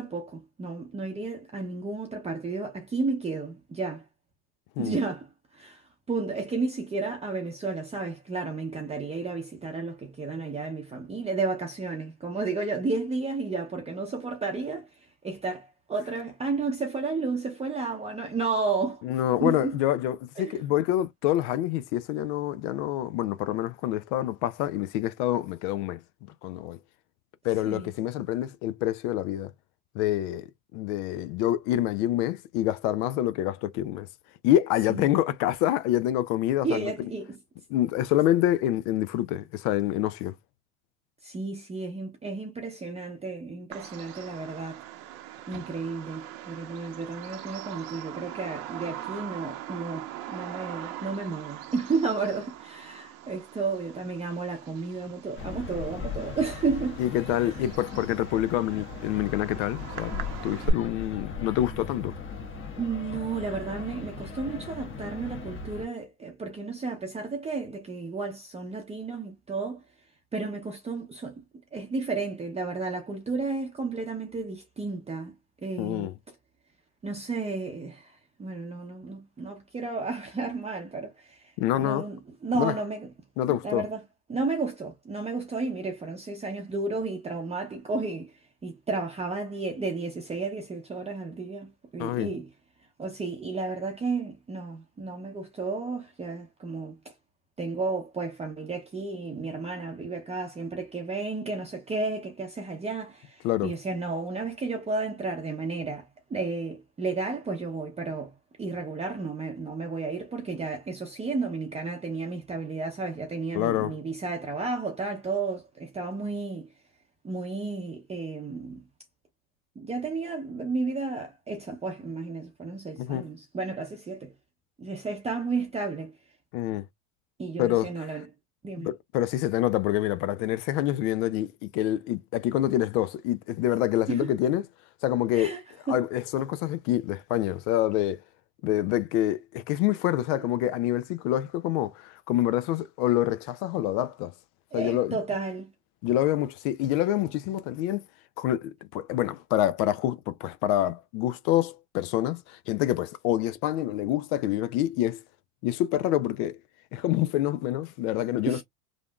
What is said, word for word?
tampoco, no, no iría a ninguna otra parte. Yo digo, aquí me quedo, ya, Mm. ya. Punto. Es que ni siquiera a Venezuela, ¿sabes? Claro, me encantaría ir a visitar a los que quedan allá de mi familia, de vacaciones, como digo yo, diez días y ya, porque no soportaría estar otra vez. Ah, no, se fue la luz, se fue el agua, no, no. No, bueno, yo, yo sí que voy todo- todos los años y si eso ya no, ya no, bueno, por lo menos cuando he estado no pasa y ni siquiera he estado, me quedo un mes cuando voy. Pero lo que Sí, sí me sorprende es el precio de la vida. De, de yo irme allí un mes y gastar más de lo que gasto aquí un mes. Y allá sí. tengo casa, allá tengo comida, o Y sea, no ella, te- y- es solamente en, en disfrute, o sea, en, en ocio. sí, sí, es, im- es impresionante, es impresionante la verdad. Increíble, pero no, yo también opino como tú, yo creo que de aquí no, no, no me, no me muevo, la verdad. Esto, yo también amo la comida, amo todo, amo todo, amo todo. ¿Y qué tal? ¿Y por, porque en República Domini- Dominicana qué tal? O sea, ¿tuviste algún... ¿No te gustó tanto? No, la verdad me, me costó mucho adaptarme a la cultura, de- eh, porque no sé, a pesar de que, de que igual son latinos y todo, pero me costó, son- es diferente, la verdad, la cultura es completamente distinta. eh, Mm. no sé, bueno, no, no, no, no quiero hablar mal, pero No, no. no, no, Bueno, no me, no te la gustó. verdad, no me gustó, no me gustó y mire, fueron seis años duros y traumáticos y, y trabajaba die- de dieciséis a dieciocho horas al día y, Ay, y, o sí, y la verdad que no, no me gustó, ya como tengo pues familia aquí, mi hermana vive acá, siempre que ven, que no sé qué, que qué haces allá. Y yo claro. decía, no, una vez que yo pueda entrar de manera eh, legal, pues yo voy, pero irregular no me, no me voy a ir porque ya, eso sí, en Dominicana tenía mi estabilidad, ¿sabes? Ya tenía mi, mi Claro. visa de trabajo, tal, todo estaba muy, muy, em, ya tenía mi vida hecha, pues imagínense, fueron seis Ujú. años, bueno, casi siete. Ya se estaba muy estable. Mm. Y yo decía, Pero, no, la- dime. pero, pero sí se te nota, porque mira, para tener seis años viviendo allí y que el- y aquí cuando tienes dos, y es de verdad que el acento que tienes, o sea, como que al- es- son cosas de aquí, de España, o sea, de, de, de que es que es muy fuerte, o sea, como que a nivel psicológico, como, como en verdad eso es- o lo rechazas o lo adaptas. O sea, yo Eh, lo, total, Yo lo veo mucho, sí, y yo lo veo muchísimo también con, el- pues, bueno, para, para, ju- pu- pues, para gustos, personas, gente que pues odia España, no le gusta, que vive aquí, y es, y es súper raro porque es como un fenómeno, de verdad que no, yo no,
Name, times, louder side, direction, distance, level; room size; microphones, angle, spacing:
voice 1, 0.0-4.0 4.8-5.3 5.5-14.9 15.2-19.0 19.4-19.7 20.4-20.6 27.7-27.9 34.9-35.1 36.6-37.4 41.2-44.8 45.5-57.0 57.4-57.5 62.8-69.8 70.3-71.3 71.7-75.4 75.6-76.1 77.0-83.1 83.5-84.0 84.3-88.3 88.6-92.5 93.0-97.1 97.6-108.3 108.6-116.7 117.2-118.8 119.8-124.3 124.8-126.1 127.4-128.3 128.6-128.9 134.1-134.3 135.3-136.0 144.7-145.7 158.5-158.6, right 4 dB, 15° right, 0.6 m, -32 dB
voice 2, 19.0-26.0 26.4-26.8 27.4-29.5 29.9-34.1 34.4-36.9 37.7-40.3 57.0-60.1 60.4-62.1 75.8-76.1 81.6-82.1 82.5-82.8 83.4-83.8 92.0-92.3 103.4-103.7 113.5-113.9 123.0-123.3 126.5-126.8 127.6-127.9 128.8-134.6 135.0-135.5 135.9-138.2 138.6-144.3 144.7-145.2 146.0-148.0 148.4-155.2 155.6-156.6 156.9-158.6, left 13 dB, 60° left, 0.5 m, -26 dB
Bird vocalization bird call bird song, 43.7-60.7, right 10 dB, 60° right, 0.8 m, -40 dB
sound 1, 55.4-65.9, left 5 dB, 30° left, 1.1 m, -38 dB
3.3 x 2.4 x 2.2 m
hypercardioid pair, 90°, 40 cm